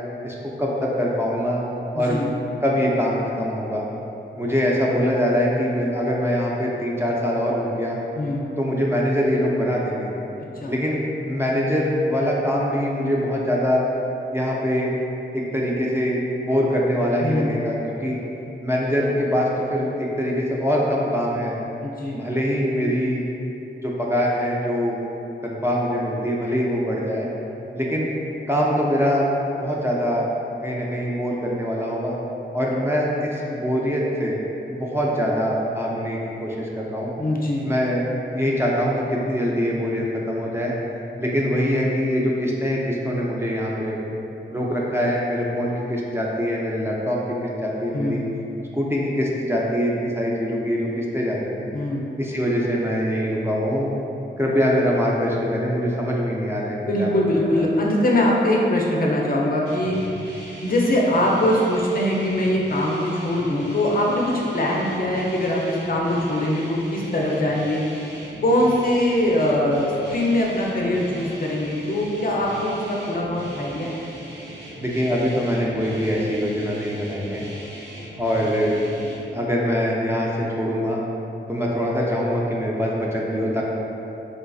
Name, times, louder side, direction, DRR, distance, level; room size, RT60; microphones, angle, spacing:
voice 1, 0.2-1.6 1.9-2.2 2.6-3.8 4.3-8.0 8.6-10.1 10.7-13.8 14.3-14.9 15.3-18.2 18.6-21.6 22.1-23.2 23.8-25.0 25.4-27.3 27.7-28.1 28.5-29.3 29.6-30.3 30.6-32.2 32.5-34.4 34.7-37.1 37.6-38.0 38.3-40.7 41.2-44.0 44.5-48.2 48.7-51.7 52.2-53.9 54.4-57.1 74.8-77.4 78.2-78.8 79.3-81.0 81.5-83.6, equal, 10° right, -4 dB, 0.4 m, -23 dB
voice 2, 1.9-2.3 8.2-8.4 10.6-10.7 17.2-17.6 21.8-22.3 37.2-37.7 47.9-48.2 51.7-52.1 56.9-60.0 60.6-67.8 68.4-74.1, left 1 dB, 50° left, -2 dB, 0.4 m, -22 dB
sound 1, 59.7-79.2, right 1 dB, 60° right, 0.8 m, -39 dB
3.8 x 2.4 x 2.3 m, 2.9 s
wide cardioid pair, 90°, 20 cm